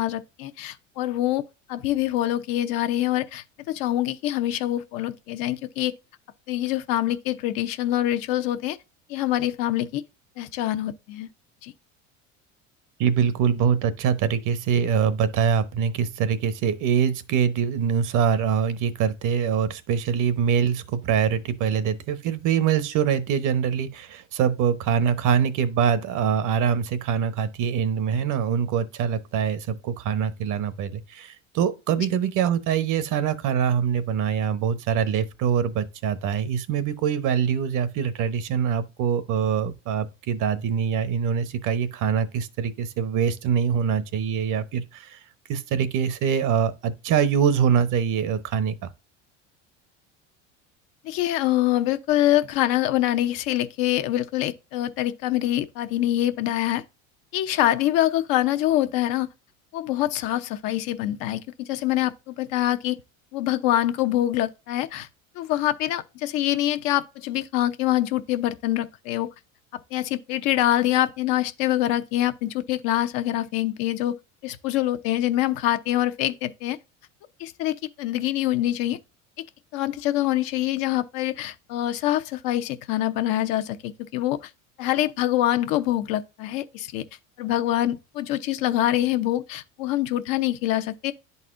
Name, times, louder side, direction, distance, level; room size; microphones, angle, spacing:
voice 1, 0.0-1.4 1.7-5.9 6.5-8.8 9.1-10.0 10.4-11.3 11.6-11.7 51.0-56.8 57.3-59.3 59.7-63.0 63.3-65.1 65.4-69.3 69.9-74.1 74.4-76.8 77.4-79.0 79.7-84.5 84.8-87.1 87.4-91.1, left 14 dB, 60° left, 0.8 m, -25 dB
voice 2, 13.0-45.2 45.5-48.9, right 7 dB, 50° right, 0.9 m, -24 dB
10.5 x 4.2 x 2.5 m
hypercardioid pair, 80°, 38 cm